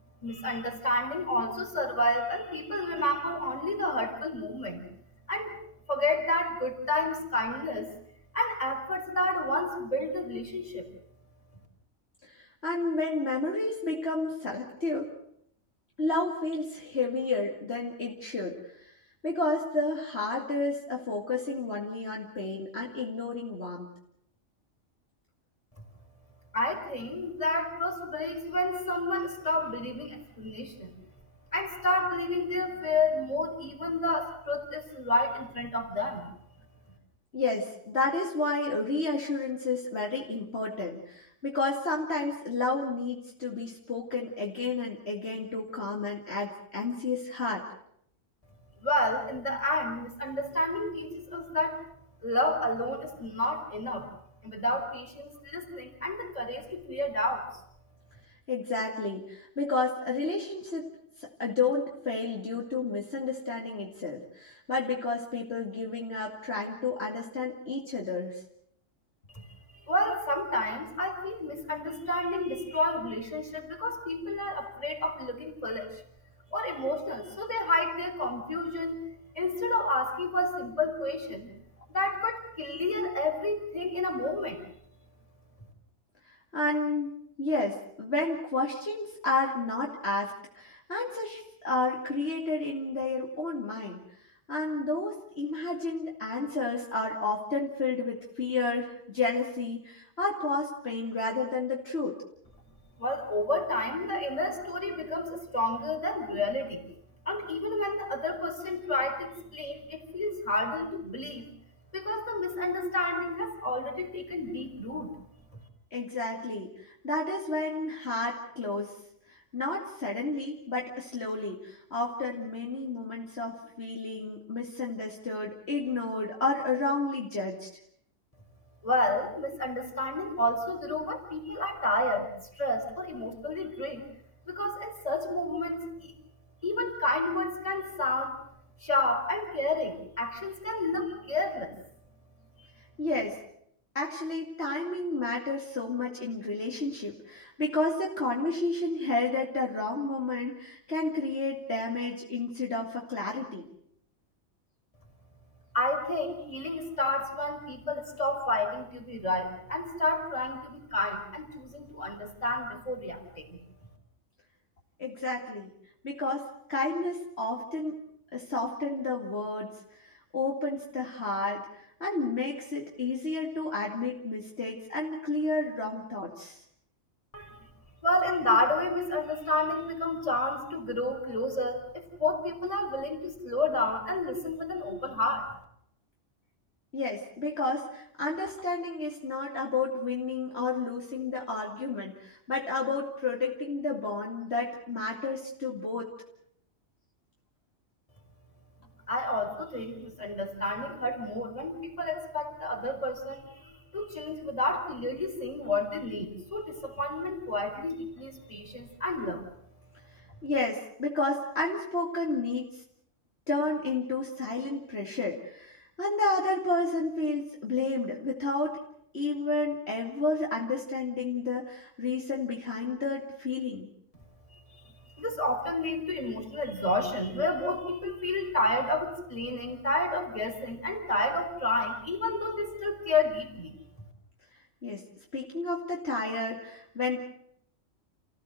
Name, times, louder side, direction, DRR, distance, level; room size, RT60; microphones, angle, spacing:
voice 1, 0.2-4.8 5.3-5.5 5.9-7.9 8.3-10.9 26.5-30.9 31.5-36.3 48.8-51.8 52.2-54.1 54.4-57.5 69.3-69.5 69.9-76.0 76.5-79.0 79.3-81.5 81.9-84.6 103.0-106.8 107.3-111.5 111.9-115.1 128.8-132.3 132.5-134.1 134.5-136.1 136.6-138.4 138.8-141.7 155.7-163.6 177.3-177.7 178.0-185.5 199.1-209.5 224.7-233.7, left 2 dB, 25° left, 2 dB, 4.5 m, -30 dB
voice 2, 12.3-15.1 16.0-18.9 19.2-23.9 37.3-47.6 58.5-60.9 61.2-68.4 86.5-87.1 87.4-94.0 94.5-102.2 115.9-118.9 119.3-127.7 143.0-143.4 143.9-153.7 165.0-165.7 166.0-168.0 168.3-169.7 170.1-176.6 186.9-196.1 210.4-212.7 213.5-218.8 219.1-223.9 234.8-235.0 235.3-237.2, left 3 dB, 55° left, -1 dB, 2.8 m, -31 dB
29.5 x 16.5 x 7.8 m, 0.70 s
omnidirectional pair, 1.3 m